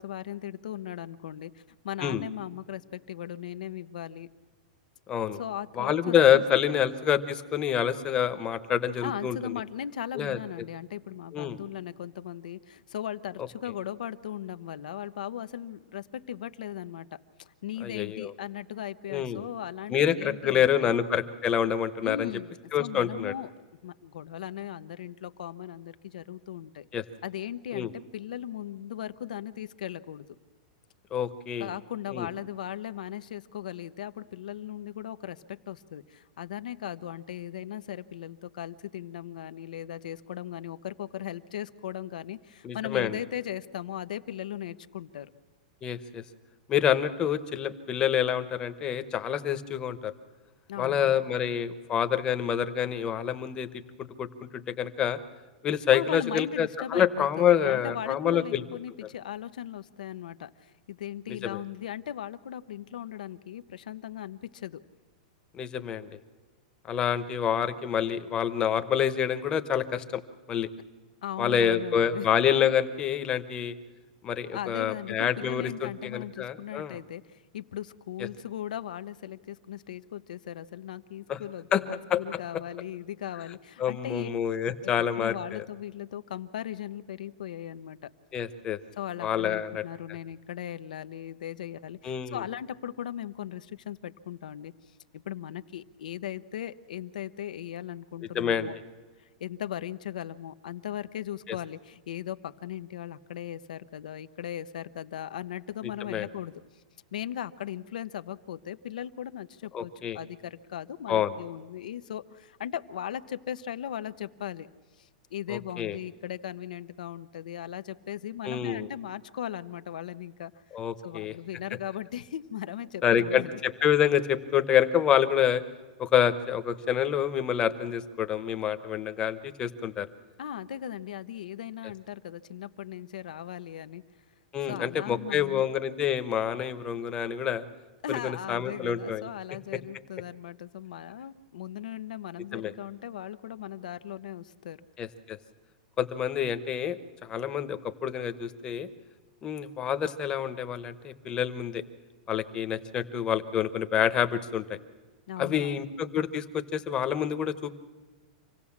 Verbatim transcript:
భార్యను తిడుతూ ఉన్నాడనుకోండి, మా హ్మ్. నాన్నే మా అమ్మకి రెస్పెక్ట్ ఇవ్వడు. నేనేమి ఇవ్వాలి? అవును. సో, ఆ వాళ్ళు థాట్స్ గూడా తల్లిని వస్తుంటాయి. అలుసుగా తీసుకొని, అలుసుగా మాట్లాడడం ఆ! జరుగుతూ అలుసుగా ఉంటుంది. మాట్లా నేను చాలా ఇలా విన్నానండి. చేస్ అంటే ఇప్పుడు మా హ్మ్. బంధువుల్లోనే కొంతమంది సో, వాళ్ళు తరచుగా ఓకే. గొడవ పడుతూ ఉండడం వల్ల, వాళ్ళ బాబు అసలు రెస్పెక్ట్ ఇవ్వట్లేదనమాట. నీదేంటి అయ్యయ్యో! అన్నట్టుగా అయిపోయాడు. హ్మ్. సో, మీరే అలాంటివి ఏంటి కరెక్ట్‌గా లేరు. అంటే నన్ను కరెక్ట్‌గా ఎలా ఉండమంటున్నారని హ్మ్. చెప్పేసి సో, రివర్స్‌లో మనము అంటున్నాడు. మ గొడవలనేవి అందరి ఇంట్లో కామన్ అందరికీ జరుగుతూ ఉంటాయి. యెస్. అదేంటి హ్మ్. అంటే పిల్లలు ముందు వరకు దాన్ని తీసుకెళ్ళకూడదు. ఓకే. కాకుండా హ్మ్. వాళ్ళది వాళ్ళే మేనేజ్ చేసుకోగలిగితే అప్పుడు పిల్లల నుండి కూడా ఒక రెస్పెక్ట్ ఒస్తది. అదనే కాదు అంటే ఏదైనా సరే పిల్లలతో కలిసి తినడం గానీ, లేదా చేసుకోవడం గానీ, ఒకరికొకరు హెల్ప్ చేసుకోవడం గానీ, మనం నిజమే అండి. ఏదైతే చేస్తామో అదే పిల్లలు నేర్చుకుంటారు. యెస్. యెస్. మీరన్నట్టు చిల్ల పిల్లలు ఎలా ఉంటారంటే చాలా సెన్సిటివ్‌గా ఉంటారు. వాళ్ళ అవునండి. మరి ఫాదర్ గాని, మదర్ గాని వాళ్ళ ముందే తిట్టుకుంటూ, కొట్టుకుంటుంటే గనక వీళ్ళు ఆ! వాళ్ళ మైండ్ సైకలాజికల్‌గా డిస్టర్బ్ చాలా ట్రామా అయిపోతుంది. అంటే వాళ్ళకి కూడా ట్రామాలోకి లేనిపోని వెళ్ళిపోతుంటారు. పిచ్చి ఆలోచనలొస్తాయన్నమాట. ఇదేంటి ఇలా నిజమే. ఉంది అంటే వాళ్ళకి కూడా అప్పుడు ఇంట్లో ఉండడానికి ప్రశాంతంగా అనిపిచ్చదు. నిజమే అండి. అలాంటి వారికి మళ్ళీ వాళ్ళని నార్మలైజ్ చేయడం కూడా చాలా కష్టం మళ్ళీ. వాళ్ళ యొక్క అవునవునండి. బాల్యంలో గనుక ఇలాంటి మరి ఒక అదే గదండీ! ఇప్పుడు బ్యాడ్ మెమోరీస్ పిల్లలేంటంటే ఉంటే మనం గనక ఆ! చూసుకున్నట్టయితే, ఇప్పుడు యెస్. స్కూల్స్ గూడా వాళ్ళే సెలెక్ట్ చేసుకునే స్టేజ్‌కొచ్చేసారు. అసలు నాకు ఈ స్కూలొద్దు, ఆ స్కూల్ కావాలి, ఇది కావాలి. అంటే అమ్మమ్మో! ఏంటి అంటే చాలా ఇప్పుడు మారిపోయారు. వాళ్ళతో వీళ్ళతో కంపారిజన్‌లు పెరిగిపోయాయన్నమాట. యెస్. యెస్. సో, వాళ్ళ వాళ్ళక్కడే ఉంటున్నారు. నటన. నేను ఇక్కడే ఎళ్ళాలి, ఇదే జేయాలి. సో, హ్మ్. అలాంటప్పుడు కూడా మేము కొన్ని రిస్ట్రిక్షన్స్ పెట్టుకుంటాం అండి. ఇప్పుడు మనకి ఏదైతే ఎంతైతే నిజమే ఎయ్యాలనుకుంటున్నామో అండి. ఎంత భరించగలమో అంతవరకే యెస్. జూసుకోవాలి. ఏదో పక్కన ఇంటి వాళ్ళు అక్కడే ఏశారు కదా! ఇక్కడే ఏశారు కదా! అన్నట్టుగా మనం నిజమే అండి. ఎళ్ళకూడదు. మెయిన్‌గా అక్కడ ఇన్‌ఫ్లూయెన్స్ అవ్వకపోతే పిల్లలు కూడా నచ్చ చెప్పొచ్చు. ఓకే. అది కరెక్ట్ కాదు. మనకి బావుంది. ఉంది. సో, అంటే వాళ్ళకి చెప్పే స్టైల్‌లో వాళ్ళకి చెప్పాలి. ఇదే ఓకే. బావుంది. ఇక్కడే కన్వీనియంట్‌గా ఉంటది. అలా చెప్పేసి మనమే హ్మ్. అంటే మార్చుకోవాలన్నమాట వాళ్ళనింకా. So, okay. వాళ్ళు వినరు కాబట్టి మనమే చెప్పి సరిగ్గా అంటే రుద్దాలి. చెప్పే విధంగా చెప్తుంటే గనుక వాళ్ళు కూడా ఒక క్ష ఒక క్షణంలో మిమ్మల్ని అర్థం చేసుకోవడం, మీ మాట వినడం లాంటివి చేస్తుంటారు. ఆ! అదే గదండీ. అది ఏదైనా యెస్. అంటారు కదా! చిన్నప్పటి నుంచే రావాలి అని. సో, హ్మ్. అంటే అలా "మొక్కై మనం వంగనిదే మానై వ్రొంగున" అని గూడా కొన్ని కొన్ని అదే గదా! సో, సామెతలుంటాయి. అలా జరుగుతదనమాట. సో, మనం ముందు నుండే మనం నిజమే. సరిగ్గా ఉంటే వాళ్ళు కూడా మన దారిలోనే వస్తారు. యెస్. యెస్. కొంతమంది అంటే చాలామంది ఒకప్పుడు గనుక చూస్తే హ్మ్. ఫాదర్స్ ఎలా ఉండేవాళ్ళంటే పిల్లల ముందే వాళ్ళకి నచ్చినట్టు వాళ్ళకి కొన్ని కొన్ని బ్యాడ్ హ్యాబిట్స్ ఉంటాయి. అవి అవునవును. ఇంట్లోకి కూడా తీసుకొచ్చేసి వాళ్ళ ముందు కూడా చూపిస్తారు.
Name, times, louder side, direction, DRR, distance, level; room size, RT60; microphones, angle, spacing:
voice 1, 0.0-4.3 5.4-6.8 9.0-20.9 22.0-22.5 22.8-23.5 23.8-26.9 27.2-30.3 31.6-45.3 50.7-51.2 55.9-64.8 71.2-72.3 74.5-84.3 84.8-88.1 89.0-94.7 95.1-98.8 99.4-106.5 107.1-114.7 115.0-120.5 121.0-123.6 130.4-134.0 134.7-135.6 138.0-144.8 155.3-155.9, left 11 dB, 85° left, 11 dB, 0.9 m, -38 dB
voice 2, 5.1-5.4 5.8-9.5 10.2-10.4 11.3-11.6 17.8-18.3 19.1-19.4 19.9-22.3 22.7-23.3 26.9-27.0 27.7-27.9 31.1-31.7 32.1-32.3 42.6-43.2 45.8-46.2 46.7-50.1 50.8-53.7 54.2-54.3 54.5-55.2 55.6-58.6 61.3-61.6 65.5-66.1 66.9-70.2 70.5-70.7 71.4-73.7 74.2-77.0 81.3-81.4 81.7-81.8 82.1-82.2 83.8-85.6 88.3-88.8 89.2-89.8 92.0-92.4 98.3-98.7 106.1-106.3 109.7-110.2 111.1-111.3 115.5-116.0 118.4-118.9 120.7-121.3 123.0-125.6 126.0-130.1 134.5-137.6 138.1-139.3 142.5-142.7 145.0-145.4 146.0-148.9 149.4-151.8 152.3-154.8 155.4-157.7, left 9 dB, 20° left, 10 dB, 1.0 m, -27 dB
26.5 x 16.5 x 7.3 m, 1.4 s
supercardioid pair, 160°, 4 cm